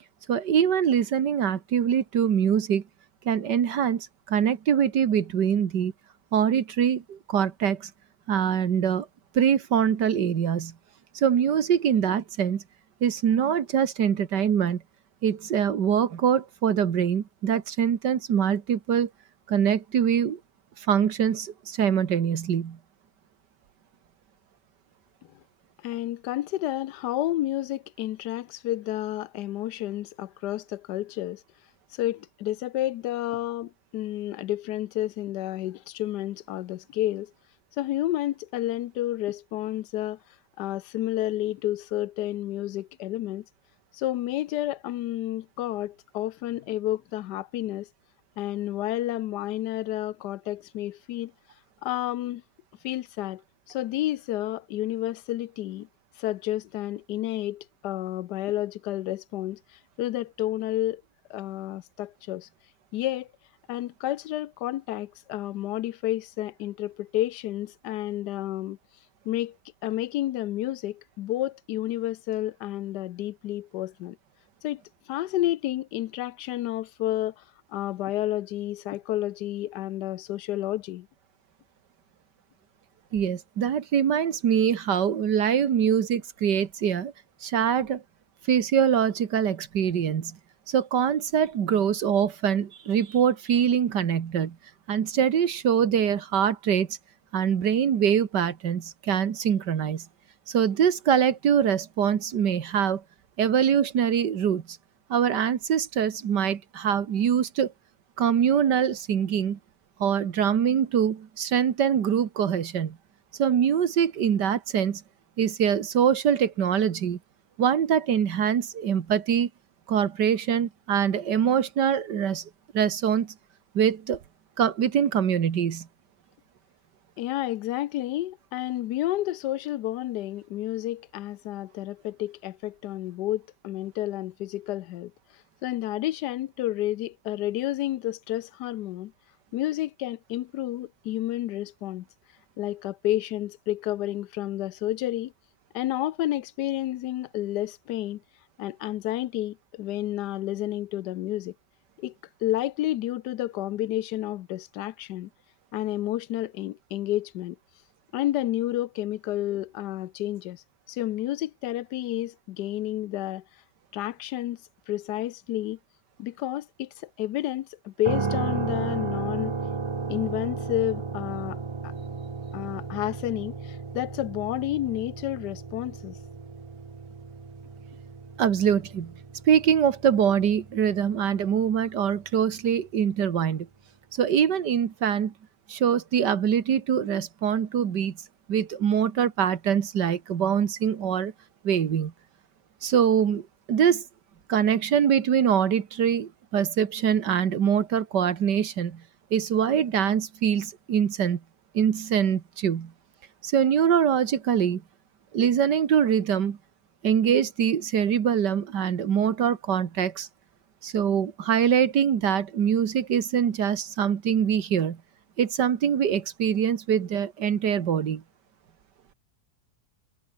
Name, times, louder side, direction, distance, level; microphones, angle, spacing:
voice 1, 0.3-2.8 3.3-5.9 6.3-7.9 8.3-9.1 9.3-10.7 11.1-12.6 13.0-14.8 15.2-19.1 19.5-20.4 20.8-22.8 83.1-87.1 87.4-88.0 88.5-90.4 90.7-94.6 94.9-97.0 97.3-100.1 100.5-103.0 103.4-104.8 105.1-107.7 108.2-109.6 110.0-113.0 113.4-115.0 115.4-117.2 117.6-119.5 119.9-122.4 122.7-123.3 123.7-124.2 124.6-125.9 178.4-179.1 179.5-183.7 184.1-185.3 185.7-188.1 188.5-191.3 191.6-192.1 192.8-194.0 194.5-199.0 199.3-201.4 201.7-202.9 203.4-204.8 205.3-206.6 207.0-210.3 210.8-215.0 215.4-218.2, right 8 dB, 85° right, 2.0 m, -24 dB
voice 2, 25.8-31.4 31.9-37.3 37.8-40.2 40.6-43.4 43.9-47.9 48.4-51.3 51.8-52.4 52.8-53.4 53.7-55.9 56.2-61.0 61.3-62.5 62.9-63.3 63.7-68.8 69.2-69.6 69.8-74.2 74.6-74.8 75.1-77.4 77.7-81.1 127.2-135.1 135.6-139.1 139.5-142.1 142.6-145.3 145.7-148.2 148.6-151.5 152.0-152.1 152.4-155.3 155.7-157.6 158.1-163.4 163.9-164.6 164.9-165.8 166.2-169.5 170.1-171.9 172.5-176.2, left 14 dB, 80° left, 1.2 m, -30 dB
sound 1, 168.0-182.1, right 4 dB, 30° right, 0.5 m, -34 dB
omnidirectional pair, 1.8 m